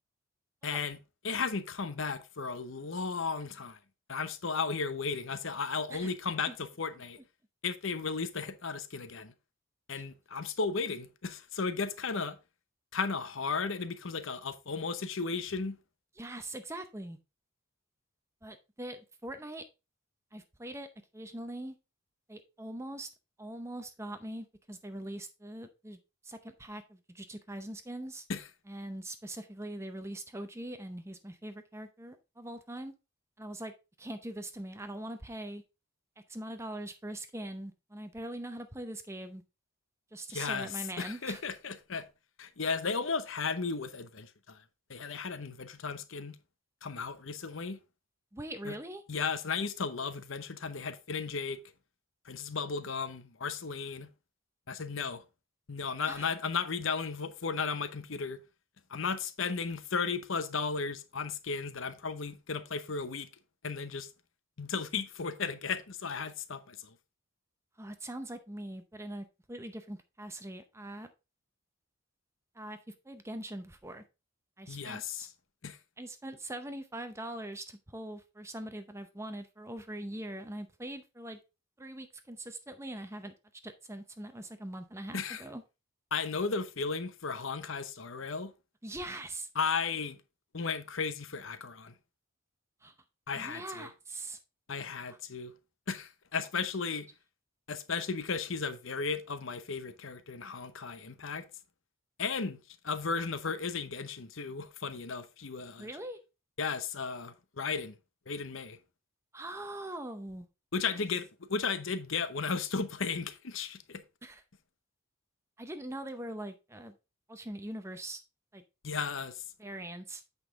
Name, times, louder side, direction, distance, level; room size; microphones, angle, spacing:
voice 1, 0.6-1.0 1.2-3.8 4.1-7.2 7.6-9.3 9.9-12.4 12.9-15.8 28.3-28.4 40.3-40.7 41.0-42.1 42.4-44.6 44.9-46.4 46.8-47.8 48.6-48.7 49.1-51.6 52.2-54.1 54.7-55.2 55.7-58.4 58.9-63.3 63.6-64.1 64.6-66.9 74.7-75.3 75.6-75.8 85.1-85.4 86.1-88.5 89.6-90.2 90.5-91.9 93.3-93.9 94.7-95.5 95.9-97.1 97.7-101.4 102.2-105.9 106.6-107.9 108.3-108.8 110.7-114.0 118.8-119.4, left 5 dB, 65° left, 0.8 m, -35 dB
voice 2, 16.2-17.2 18.4-19.6 20.3-20.9 21.1-21.7 22.3-23.1 23.4-28.3 28.7-32.9 33.4-33.7 34.0-35.6 36.3-39.4 40.1-41.4 48.3-49.0 56.1-56.3 67.8-71.1 72.5-72.8 73.0-74.0 74.6-75.3 76.0-81.4 81.8-83.3 83.6-85.6 88.8-89.5 92.8-92.9 93.3-94.4 95.1-95.2 96.4-96.5 105.8-106.2 109.3-110.5 110.9-111.1 114.2-114.4 115.6-116.9 117.3-118.2 118.5-118.6 119.6-120.2, right 1 dB, 15° right, 0.6 m, -42 dB
8.3 x 5.4 x 3.6 m
head